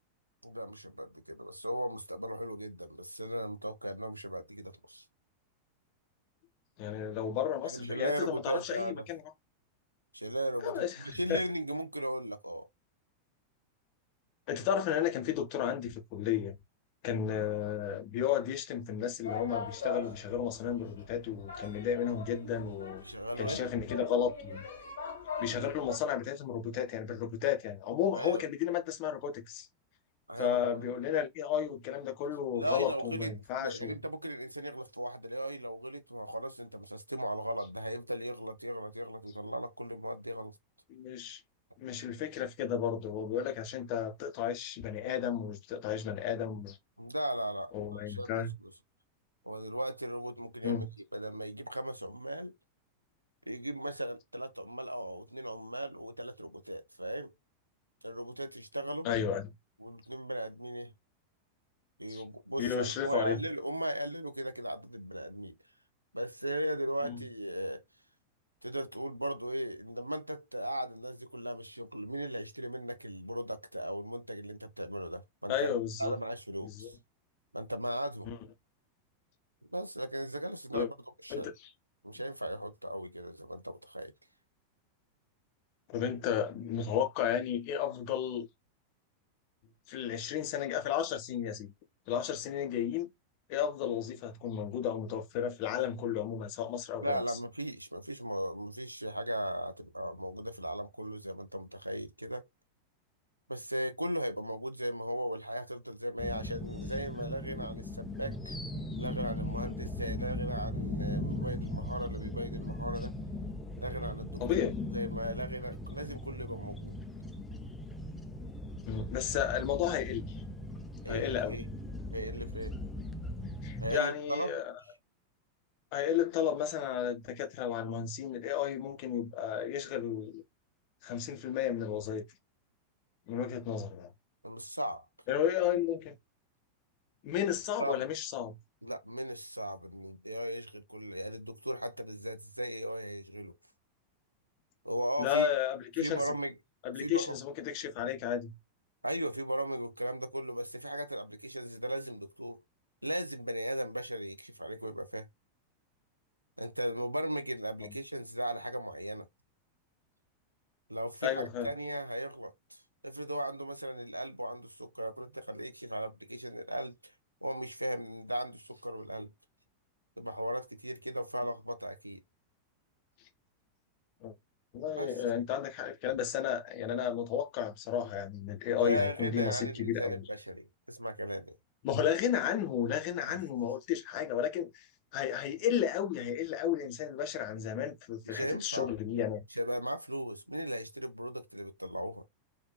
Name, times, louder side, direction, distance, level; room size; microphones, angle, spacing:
voice 1, 0.4-5.0 7.7-9.0 10.1-12.7 23.0-23.6 28.1-28.4 30.3-30.9 32.6-33.3 33.6-40.5 47.0-48.5 49.4-50.9 51.1-52.5 53.5-57.3 58.0-59.1 59.8-60.9 62.0-65.5 66.1-67.8 68.6-77.0 77.5-78.3 79.7-80.9 81.2-81.5 82.0-84.1 97.0-102.5 103.5-108.6 109.0-113.1 113.8-114.6 114.9-116.9 121.0-121.7 122.1-122.7 123.8-124.6 134.4-135.0 137.8-138.0 138.8-143.5 144.8-145.5 146.0-146.6 147.0-147.4 149.0-152.6 153.0-155.3 156.6-159.3 160.9-162.8 163.0-167.1 167.4-169.3 170.2-172.2 175.0-175.2 178.8-181.6 183.3-183.4 188.2-188.9 189.6-192.2, equal, 85° right, 0.4 m, -37 dB
voice 2, 6.8-9.2 10.6-11.4 14.5-16.6 17.0-23.0 23.4-24.6 25.4-29.7 30.4-33.9 40.9-41.4 41.8-46.8 47.7-48.5 50.6-50.9 59.0-59.5 62.1-62.2 62.6-63.4 67.0-67.2 75.5-76.2 76.6-76.9 78.3-78.4 80.7-80.9 81.3-81.5 85.9-88.5 89.9-91.7 92.1-93.1 93.5-97.2 114.4-114.8 118.9-120.4 121.1-121.6 123.6-124.7 125.9-130.4 131.0-132.2 133.3-134.1 135.3-136.1 137.2-138.6 145.2-146.2 146.8-148.5 161.2-161.7 174.2-174.3 174.7-180.2 181.8-184.9 185.1-189.4, left 9 dB, 45° left, 0.7 m, -33 dB
sound 1, 19.2-26.0, left 5 dB, 65° left, 1.0 m, -41 dB
sound 2, 106.2-124.0, left 1 dB, 10° left, 0.6 m, -39 dB
4.2 x 2.6 x 2.2 m
figure-of-eight pair, 90°, 0 cm